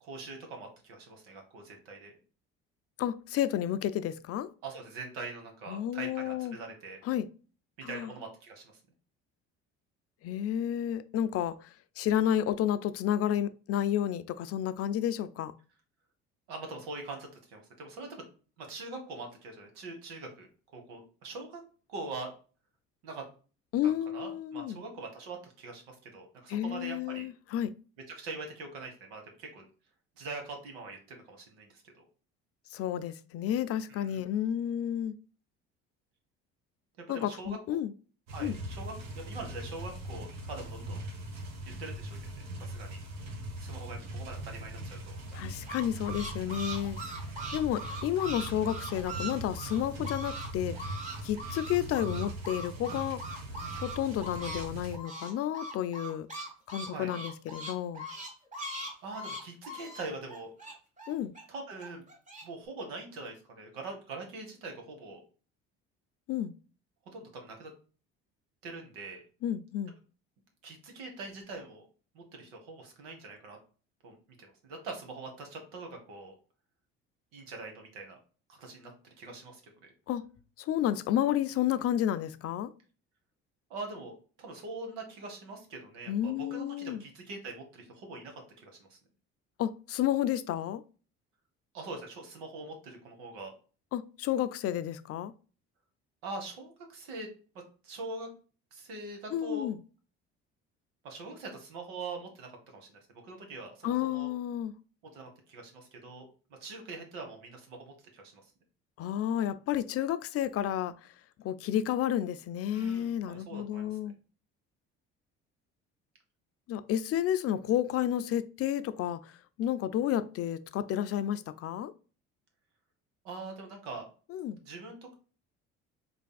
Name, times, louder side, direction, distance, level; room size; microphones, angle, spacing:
voice 1, 0.0-2.1 4.6-7.0 7.8-8.7 16.5-18.2 18.6-20.5 20.7-21.6 21.9-22.3 23.0-23.2 23.8-27.3 28.1-29.6 30.2-32.0 33.9-34.2 37.1-37.6 38.3-38.9 39.2-41.0 41.8-42.3 42.6-43.0 43.6-45.2 46.4-46.6 52.9-53.0 56.9-57.1 59.0-60.5 61.5-62.0 62.4-65.2 67.1-67.7 68.6-69.2 70.6-71.9 72.1-73.6 74.0-74.2 74.6-76.3 77.3-78.2 78.5-78.9 79.2-79.9 83.7-89.0 91.7-93.5 96.2-97.3 97.8-98.3 98.7-99.7 101.0-104.3 105.1-108.3 112.7-114.0 123.2-124.1 124.6-125.2, right 3 dB, 80° right, 1.4 m, -43 dB
voice 2, 3.0-4.5 5.7-6.6 7.0-7.3 7.8-8.1 10.2-15.5 23.7-24.8 26.5-27.7 32.7-35.1 37.1-37.9 38.4-38.6 45.3-47.0 47.5-50.9 51.2-53.4 53.8-56.3 56.7-58.1 61.1-61.3 66.3-66.5 69.4-69.9 80.1-80.2 80.6-82.7 86.1-87.0 89.6-90.8 93.9-95.3 99.3-99.8 103.8-104.7 109.0-111.1 111.4-114.1 116.7-121.9 124.3-124.6, left 11 dB, 50° left, 0.4 m, -31 dB
sound 1, 38.3-55.0, right 1 dB, 60° right, 1.3 m, -41 dB
sound 2, 45.3-50.5 50.7-54.7 54.9-61.4 61.8-62.4, right 1 dB, 25° right, 1.7 m, -41 dB
3.9 x 3.4 x 2.3 m
hypercardioid pair, 70°, 31 cm